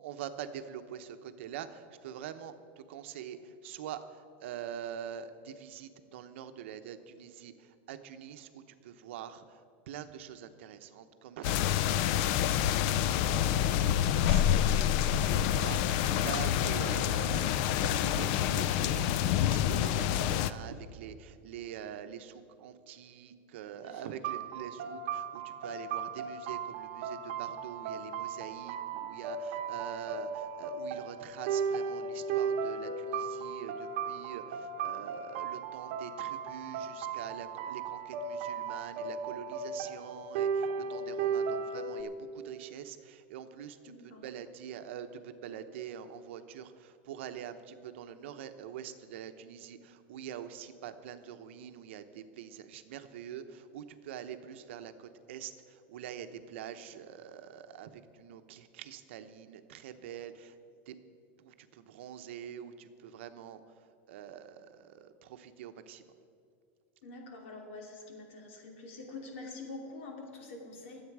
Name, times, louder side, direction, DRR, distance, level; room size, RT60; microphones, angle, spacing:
voice 1, 0.0-12.5 12.7-12.8 13.2-60.6 60.9-61.0 61.4-63.6 64.1-66.1, right 9 dB, 70° right, 9 dB, 0.9 m, -45 dB
sound 1, 11.4-20.5, left 10 dB, 45° left, 0.4 m, -27 dB
sound 2, 24.2-42.0, right 6 dB, 50° right, 1.2 m, -36 dB
voice 2, 43.9-44.2 67.0-71.0, left 3 dB, 70° left, 1 dB, 2.8 m, -46 dB
22.5 x 8.2 x 4.8 m, 2.4 s
supercardioid pair, 175°, 7 cm